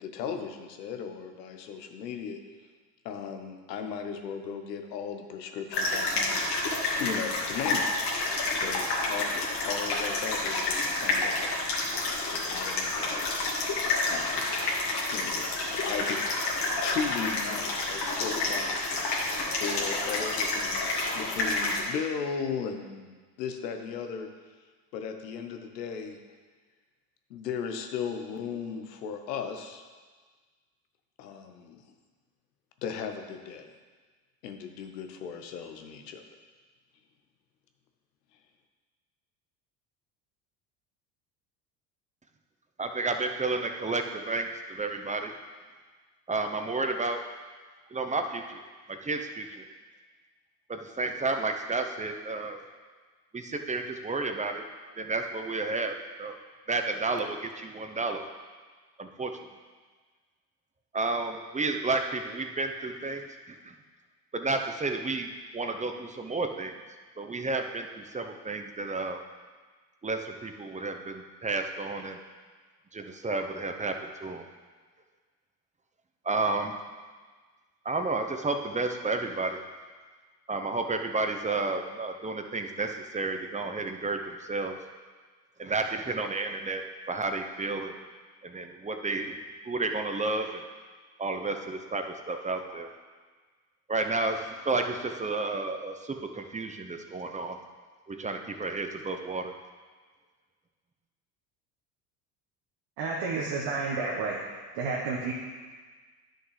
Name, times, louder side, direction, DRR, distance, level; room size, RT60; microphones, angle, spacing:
voice 1, 0.0-2.4 3.0-6.6 7.0-7.8 8.2-9.3 9.6-11.6 12.3-14.8 15.1-15.5 15.8-16.2 16.8-24.3 24.9-26.2 27.3-29.8 31.2-31.8 32.8-33.7 34.4-36.2, left 6 dB, 85° left, 6 dB, 1.0 m, -36 dB
sound 1, 5.7-21.8, left 2 dB, 55° left, 2.1 m, -29 dB
voice 2, 42.8-45.3 46.3-47.3 47.9-48.6 48.9-49.7 50.7-52.6 53.3-54.6 55.0-56.4 56.7-58.2 59.0-59.4 60.9-63.6 64.3-66.7 67.2-69.2 70.0-72.2 72.9-74.5 76.2-76.8 77.8-79.6 80.5-84.8 85.6-88.0 88.4-89.3 89.6-90.6 91.2-92.9 93.9-97.6 98.1-99.5, right 3 dB, 15° right, 5 dB, 0.7 m, -31 dB
voice 3, 103.0-104.4 104.7-105.3, right 4 dB, 55° right, -3 dB, 1.3 m, -30 dB
10.5 x 6.3 x 3.2 m, 1.5 s
hypercardioid pair, 75°, 48 cm